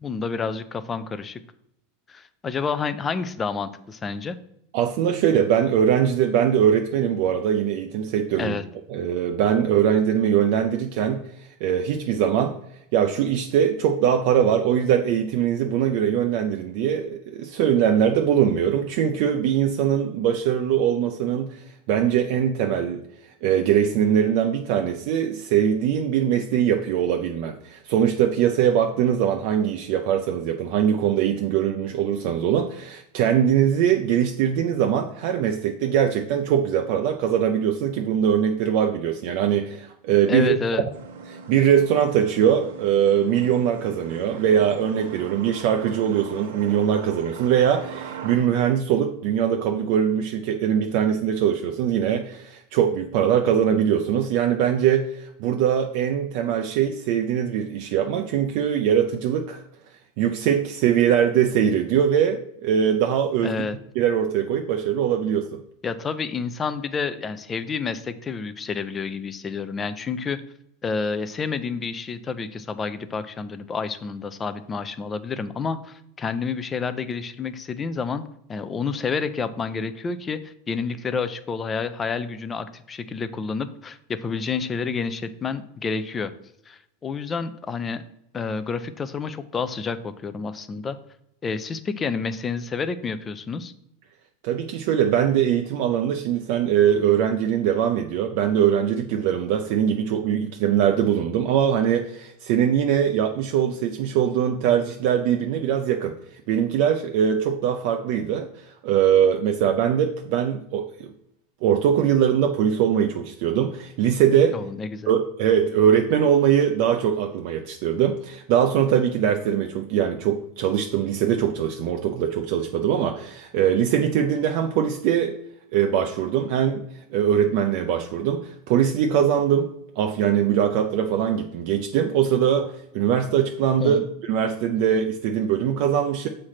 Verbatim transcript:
Bunda birazcık kafam karışık. Acaba han- hangisi daha mantıklı sence? Aslında şöyle, ben öğrencide ben de öğretmenim bu arada, yine eğitim sektöründe. Evet. Ee, Ben öğrencilerimi yönlendirirken e, hiçbir zaman ya şu işte çok daha para var, o yüzden eğitiminizi buna göre yönlendirin diye söylemlerde bulunmuyorum. Çünkü bir insanın başarılı olmasının bence en temel e, gereksinimlerinden bir tanesi sevdiğin bir mesleği yapıyor olabilmen. Sonuçta piyasaya baktığınız zaman hangi işi yaparsanız yapın, hangi konuda eğitim görülmüş olursanız olun, kendinizi geliştirdiğiniz zaman her meslekte gerçekten çok güzel paralar kazanabiliyorsunuz ki bunun da örnekleri var, biliyorsun. Yani hani e, bir Evet, evet. bir restoran açıyor, e, milyonlar kazanıyor, veya örnek veriyorum bir şarkıcı oluyorsun, milyonlar kazanıyorsun, veya bir mühendis olup dünyada kabul görülmüş şirketlerin bir tanesinde çalışıyorsunuz, yine çok büyük paralar kazanabiliyorsunuz. Yani bence burada en temel şey sevdiğiniz bir işi yapmak, çünkü yaratıcılık yüksek seviyelerde seyrediyor ve e, daha özgün Evet. fikirler ortaya koyup başarılı olabiliyorsun. Ya tabii insan bir de yani sevdiği meslekte bir yükselebiliyor gibi hissediyorum. Yani çünkü e, ya sevmediğim bir işi tabii ki sabah gidip akşam dönüp ay sonunda sabit maaşımı alabilirim. Ama kendimi bir şeylerde geliştirmek istediğin zaman yani onu severek yapman gerekiyor ki yeniliklere açık ol, hayal, hayal gücünü aktif bir şekilde kullanıp yapabileceğin şeyleri genişletmen gerekiyor. O yüzden hani e, grafik tasarıma çok daha sıcak bakıyorum aslında. E, siz peki yani mesleğinizi severek mi yapıyorsunuz? Tabii ki şöyle, ben de eğitim alanında, şimdi sen e, öğrenciliğin devam ediyor. Ben de öğrencilik yıllarımda senin gibi çok büyük ikilemlerde bulundum. Ama hani senin yine yapmış olduğun, seçmiş olduğun tercihler birbirine biraz yakın. Benimkiler e, çok daha farklıydı. E, Mesela ben de ben o- ortaokul yıllarında polis olmayı çok istiyordum. Lisede O ne güzel. ö- evet, öğretmen olmayı daha çok aklıma yatıştırdım. Daha sonra tabii ki derslerime çok, yani çok çalıştım. Lisede çok çalıştım. Ortaokulda çok çalışmadım ama e, lise bitirdiğimde hem poliste e, başvurdum, hem e, öğretmenliğe başvurdum. Polisliği kazandım. Af yani mülakatlara falan gittim, geçtim. O sırada üniversite açıklandı. Üniversitede istediğim bölümü kazanmışım.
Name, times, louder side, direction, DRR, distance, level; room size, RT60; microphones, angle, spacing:
voice 1, 0.0-1.4 2.1-4.4 8.4-8.6 40.3-40.8 63.4-63.8 65.8-70.4 70.8-78.2 78.5-86.3 86.7-88.0 88.3-91.0 91.4-93.7 114.5-115.1 133.8-134.0, left 5 dB, 15° left, 12 dB, 0.4 m, -29 dB
voice 2, 4.7-8.6 8.9-12.6 12.9-40.6 41.3-59.6 60.2-63.7 64.0-65.6 94.4-111.1 111.6-114.6 115.1-125.4 125.7-129.7 130.0-136.3, right 9 dB, 45° right, 5 dB, 0.4 m, -22 dB
sound 1, 40.9-48.4, right 5 dB, 80° right, 1.0 m, -39 dB
7.4 x 3.2 x 5.7 m, 0.78 s
supercardioid pair, 170°, 0 cm